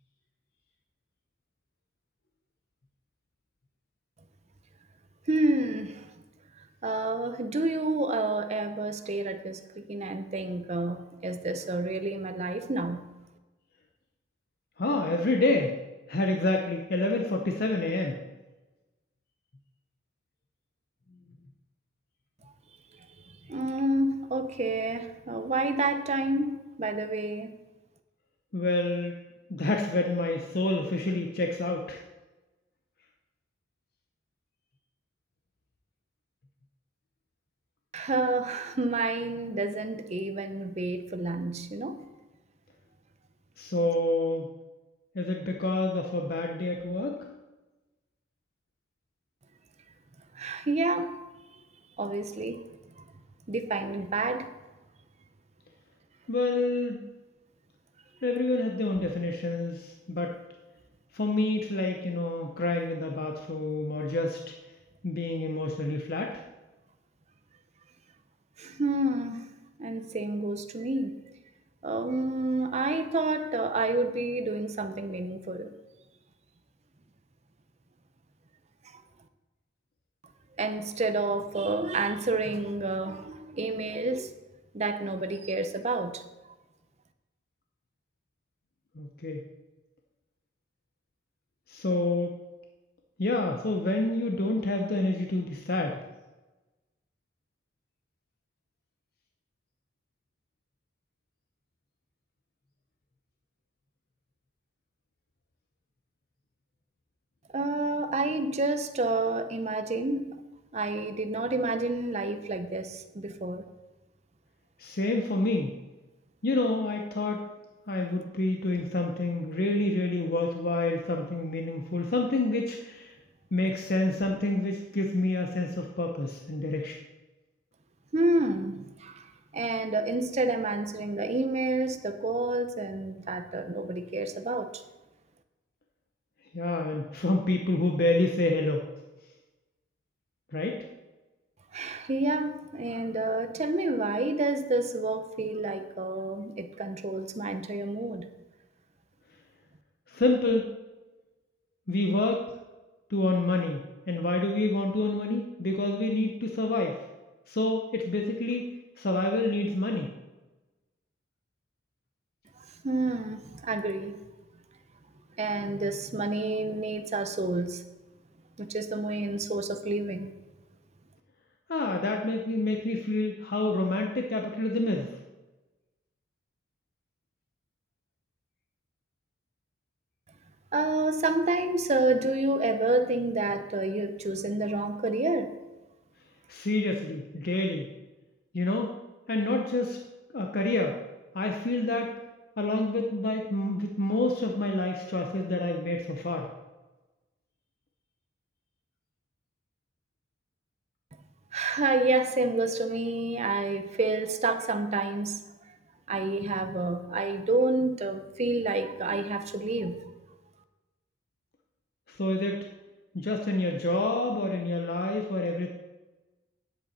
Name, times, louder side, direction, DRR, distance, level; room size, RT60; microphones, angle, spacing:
voice 1, 5.3-6.1 6.8-9.6 9.9-13.0 23.5-27.5 37.9-42.0 50.3-51.1 52.0-52.6 53.0-53.1 53.5-54.5 68.6-69.4 69.8-71.2 71.8-75.7 80.6-84.3 84.7-86.2 107.5-110.4 110.7-113.6 128.1-134.8 141.7-148.3 162.8-164.2 165.4-167.8 168.6-170.3 180.7-185.5 201.5-205.4 206.1-210.1, right 2 dB, 40° right, 8 dB, 0.7 m, -29 dB
voice 2, 14.8-15.8 16.1-18.2 28.5-29.1 29.5-32.0 43.6-44.5 45.1-47.3 56.3-57.0 58.2-60.3 61.1-64.4 65.0-66.4 89.0-89.4 91.7-92.3 93.2-96.0 114.8-115.7 116.4-117.4 117.9-123.1 123.5-127.0 136.5-138.9 140.5-140.8 150.1-150.7 151.9-152.4 153.1-157.0 157.5-158.7 159.0-160.1 171.7-175.1 186.5-187.9 188.5-188.9 189.3-190.0 190.3-191.0 191.3-192.2 192.6-196.5 212.1-212.6 213.1-215.7, left 2 dB, 55° left, 3 dB, 0.8 m, -28 dB
10.0 x 8.0 x 4.3 m, 1.1 s
head